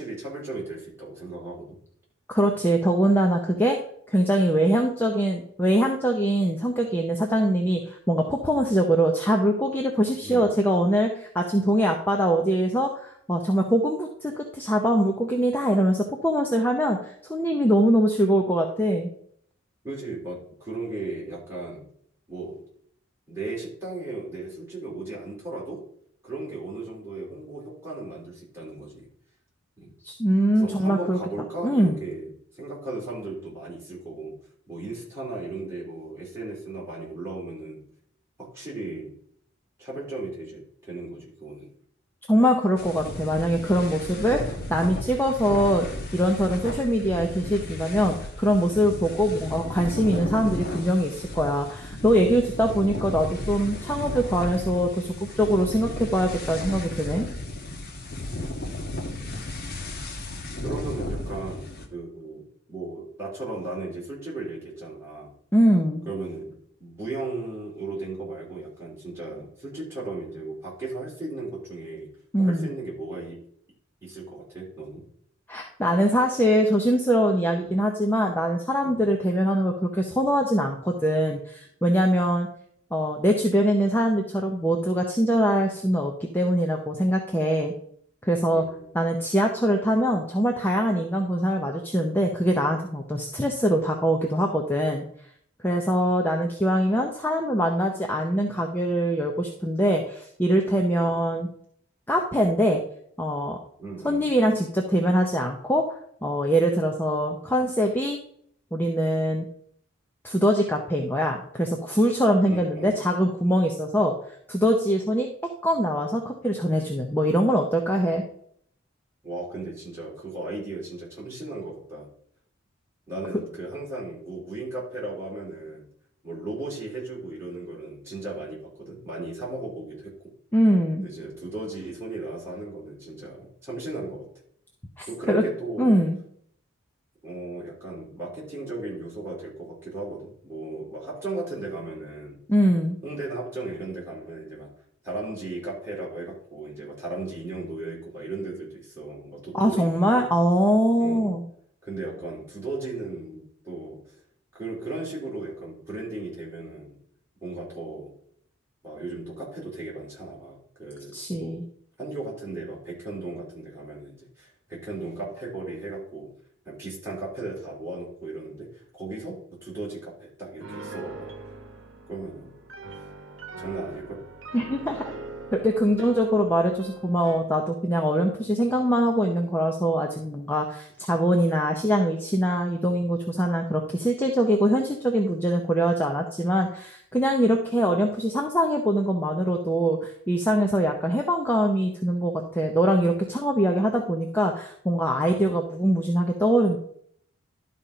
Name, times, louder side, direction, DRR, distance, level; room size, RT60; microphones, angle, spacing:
voice 1, 0.0-1.8 10.2-10.6 19.8-21.8 22.3-22.6 23.3-25.8 26.2-29.1 29.8-29.9 30.6-32.3 32.5-34.4 34.7-37.8 38.5-39.1 39.8-41.7 43.6-43.8 60.6-65.3 66.1-72.1 72.4-73.4 74.0-75.0 77.5-77.7 78.8-79.1 88.5-88.9 101.0-101.1 103.8-104.2 112.5-113.0 119.2-122.1 123.1-125.9 126.2-130.1 131.0-134.3 135.1-136.0 137.2-142.4 143.0-144.7 145.0-150.3 151.0-151.4 151.8-154.2 154.6-157.0 157.4-158.1 158.8-161.6 162.0-166.3 166.7-171.3 172.1-172.5 173.6-174.2 187.4-187.6 195.2-195.5, right 2 dB, 10° right, -7 dB, 3.6 m, -36 dB
voice 2, 2.3-3.8 4.1-19.1 30.0-31.2 31.6-32.0 42.3-45.9 46.1-57.3 65.5-66.0 72.3-72.7 75.5-82.5 82.9-87.7 88.2-88.6 88.9-95.0 95.6-101.5 102.1-102.8 103.2-103.6 104.0-108.2 108.7-109.5 110.2-115.3 115.6-118.2 130.5-131.1 135.0-135.4 135.8-136.2 142.5-143.0 149.5-151.4 161.1-161.7 174.5-175.1 175.5-196.8, equal, 10° left, 1 dB, 0.7 m, -23 dB
sound 1, 42.8-61.9, left 1 dB, 50° left, 1.3 m, -34 dB
Piano, 170.6-177.5, right 3 dB, 70° right, 1.1 m, -41 dB
12.0 x 4.2 x 5.0 m, 0.65 s
head